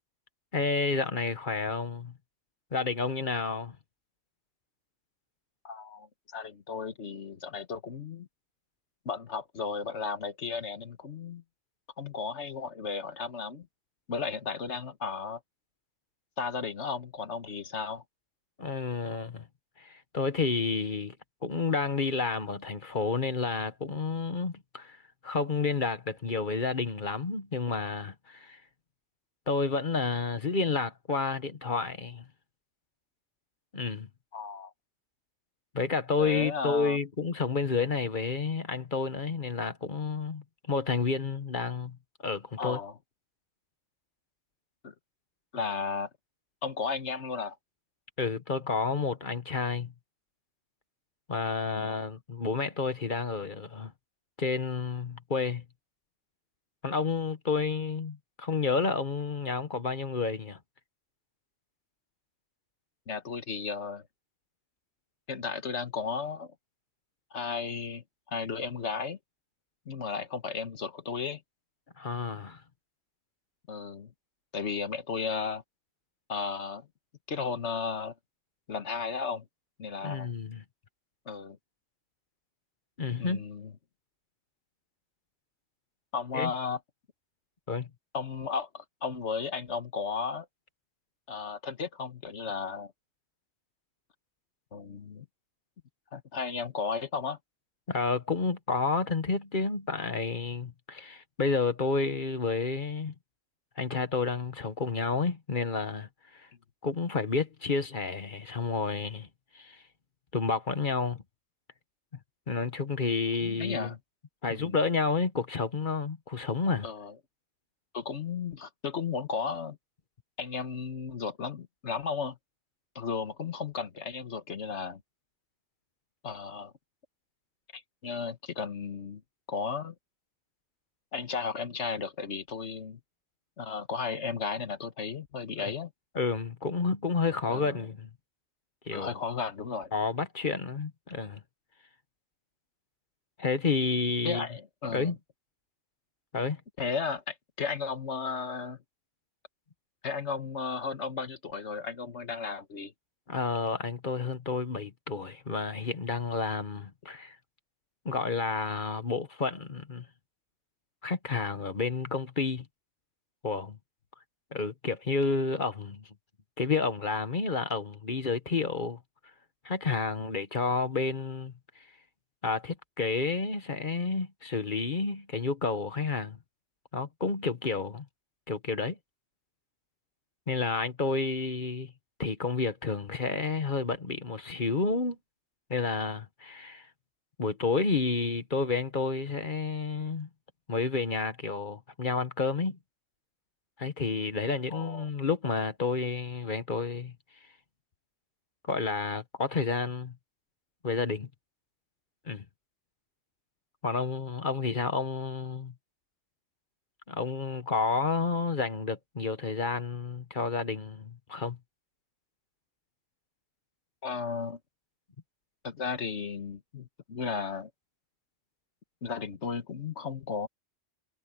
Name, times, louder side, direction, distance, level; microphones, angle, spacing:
voice 1, 0.5-2.1 2.7-3.8 18.6-19.5 19.8-21.2 21.4-25.0 25.2-28.6 29.5-32.3 33.7-34.1 35.7-42.8 48.2-49.9 51.3-53.9 54.4-55.6 56.8-60.6 72.0-72.6 80.0-80.6 83.0-83.4 86.3-86.5 87.7-87.9 97.9-103.1 103.8-106.5 106.8-109.3 109.5-109.8 110.3-111.2 112.5-113.9 114.4-116.9 135.6-135.7 136.1-138.1 138.9-139.1 139.9-141.4 143.4-144.4 144.9-145.2 146.3-146.6 153.3-157.4 158.0-160.1 161.0-162.7 163.4-163.8 164.5-166.1 166.6-169.0 169.6-171.5 172.4-176.4 176.9-178.1 178.5-179.0 180.5-181.9 182.2-185.2 185.7-186.9 187.4-190.3 190.7-192.8 193.8-197.1 198.7-200.2 200.8-201.3 202.3-202.4 203.8-205.7 207.1-211.6, left 4 dB, 50° left, 1.4 m, -30 dB
voice 2, 5.6-8.3 9.0-11.4 12.0-13.7 14.1-15.4 16.4-18.0 34.3-34.7 36.2-37.0 42.6-42.9 44.8-44.9 45.5-46.1 46.6-47.6 51.7-52.0 63.1-64.0 65.3-66.5 67.3-69.2 69.8-71.4 73.7-74.1 74.5-75.6 76.3-76.9 77.3-78.1 78.7-79.5 79.8-80.3 81.2-81.6 83.2-83.7 86.1-86.8 88.1-90.5 91.3-92.9 94.7-95.3 96.1-97.4 113.4-114.0 114.5-114.7 116.8-117.1 117.9-119.8 120.4-122.4 122.9-125.0 126.2-126.7 127.7-129.2 129.5-129.9 131.1-133.0 133.6-135.9 137.5-137.9 138.9-139.9 144.2-145.2 146.8-148.8 150.0-152.9 170.2-170.3 194.7-195.1 214.0-214.6 215.6-217.7 219.0-220.5, left 5 dB, 85° left, 1.6 m, -34 dB
omnidirectional pair, 1.1 m